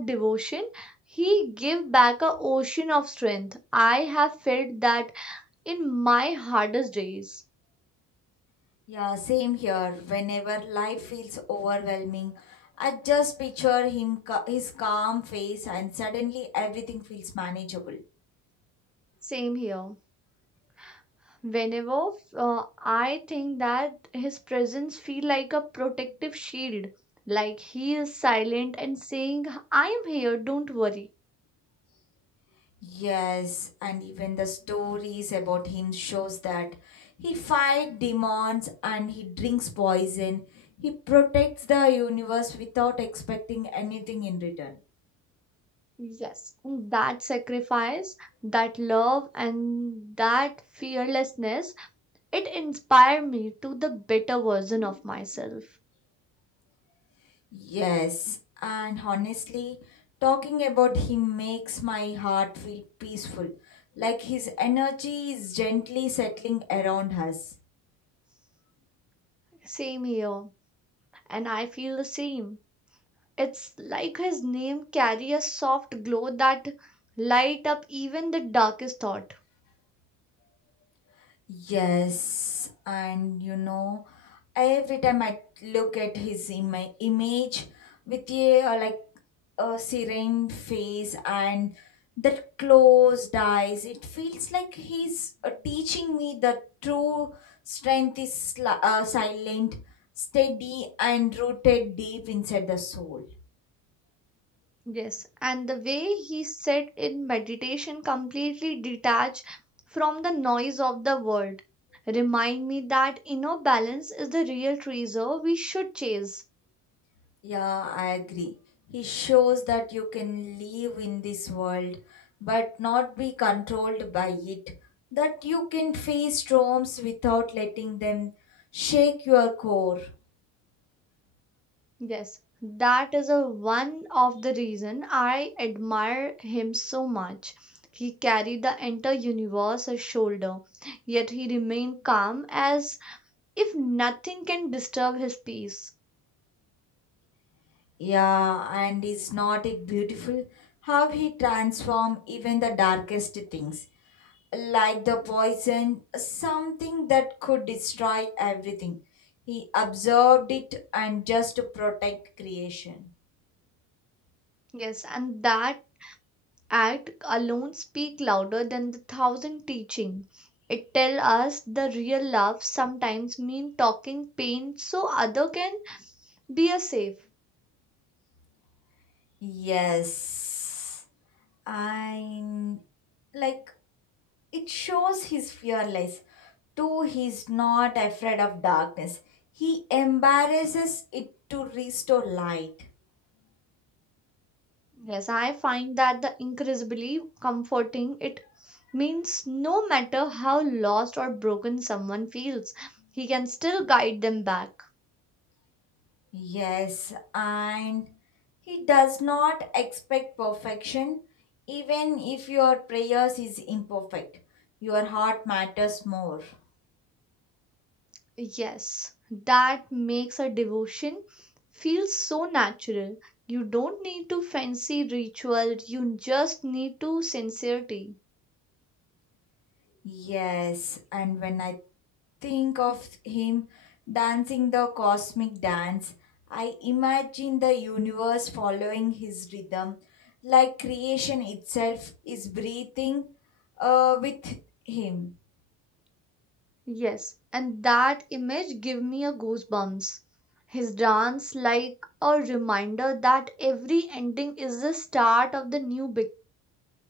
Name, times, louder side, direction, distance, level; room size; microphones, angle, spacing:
voice 1, 0.0-7.4 19.3-20.0 20.8-21.0 21.4-26.9 27.3-31.1 46.0-46.3 46.6-51.9 52.3-55.6 69.6-70.5 71.3-72.6 73.4-76.7 77.2-79.2 104.9-109.6 109.9-111.6 112.1-116.4 132.0-132.3 132.6-137.5 137.9-143.2 143.6-145.9 164.7-165.7 166.0-166.1 166.7-170.2 170.7-176.0 176.5-177.1 195.0-198.3 198.7-202.9 203.2-204.7 218.4-221.2 221.8-223.2 223.5-228.1 246.9-250.2 250.7-251.9 252.2-256.3, right 1 dB, 5° right, 0.7 m, -27 dB
voice 2, 8.9-18.0 32.8-40.4 40.8-44.7 55.4-55.5 57.5-59.8 60.2-63.5 64.0-67.4 81.5-84.3 84.6-89.0 89.6-91.7 92.2-97.3 97.7-99.8 100.3-103.2 117.4-118.5 118.9-124.6 125.1-128.3 128.7-130.1 148.0-150.5 150.8-153.8 154.5-159.0 159.5-163.1 179.4-181.0 181.7-182.8 183.3-183.6 184.5-186.5 186.8-189.2 189.6-192.7 206.3-208.0 208.7-211.2 211.7-214.3 214.8-216.5 230.0-231.8 232.4-233.6 234.1-236.1 236.5-240.0 240.4-243.2 243.8-244.6 244.9-245.3, left 8 dB, 75° left, 2.0 m, -26 dB
6.7 x 3.1 x 4.8 m
cardioid pair, 170°, 33 cm